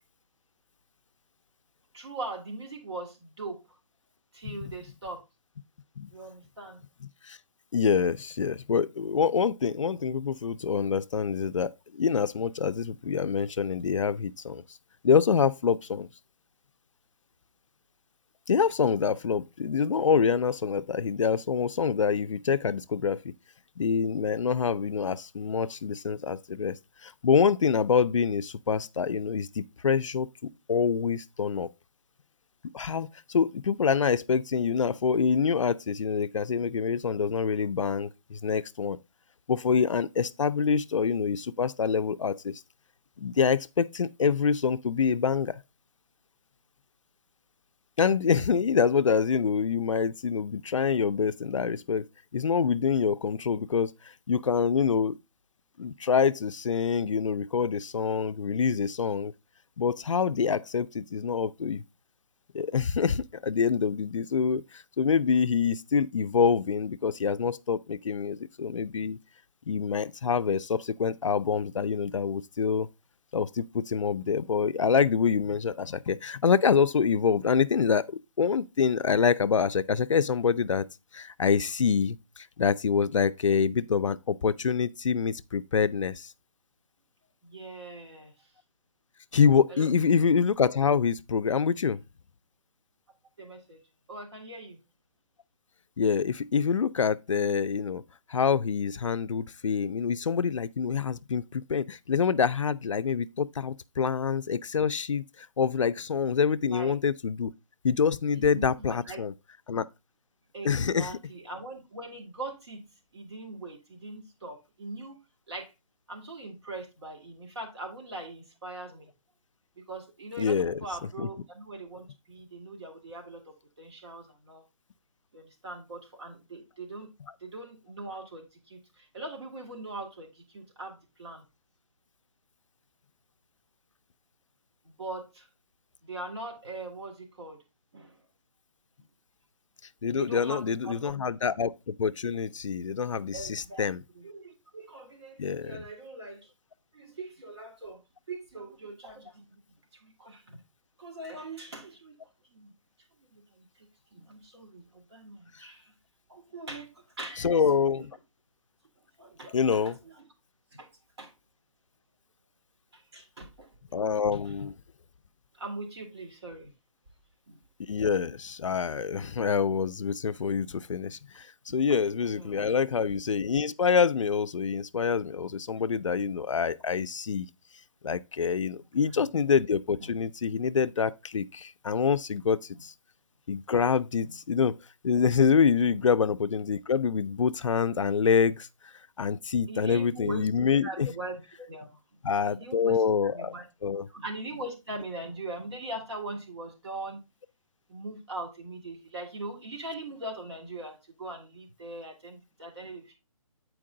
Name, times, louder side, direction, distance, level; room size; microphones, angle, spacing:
voice 1, 1.9-3.8 4.3-5.2 6.1-6.8 87.4-88.5 89.7-89.9 93.4-93.8 94.1-94.8 106.7-106.9 108.3-109.2 110.5-112.9 113.1-115.2 115.5-115.7 116.1-119.1 119.9-124.7 125.3-127.1 127.4-131.4 135.0-135.5 136.0-137.6 137.9-138.2 140.2-141.3 143.3-143.9 144.1-146.5 146.9-148.0 148.3-149.6 149.9-150.6 151.0-152.2 152.5-152.7 153.2-155.9 156.3-157.6 159.2-160.3 160.7-160.9 161.2-161.3 162.9-163.7 165.5-166.7 167.5-167.6 170.6-170.7 171.8-171.9 172.3-172.7 178.8-178.9 179.2-179.3 180.0-180.1 184.2-184.3 185.8-185.9 189.7-190.5 190.8-192.0 192.5-193.6 194.1-197.2 197.9-203.2, right 2 dB, 50° right, 2.6 m, -41 dB
voice 2, 7.7-14.8 15.0-16.1 18.5-23.3 23.8-30.3 30.7-31.7 32.7-39.0 39.5-42.6 43.2-45.5 48.0-52.1 52.3-53.9 54.3-55.2 55.8-59.3 59.8-61.8 62.5-69.2 69.7-72.9 73.3-80.8 81.1-86.3 89.3-92.0 96.0-98.0 98.3-107.5 107.8-109.3 109.7-109.9 110.6-111.1 120.4-120.8 121.2-121.3 140.0-144.0 145.4-145.8 157.4-158.1 159.5-160.0 163.9-164.7 167.9-177.5 178.0-182.9 183.5-184.8 185.0-188.7 189.2-191.1 192.2-193.5 193.8-194.1, left 6 dB, 60° left, 0.4 m, -26 dB
8.6 x 4.6 x 3.7 m
hypercardioid pair, 175°, 18 cm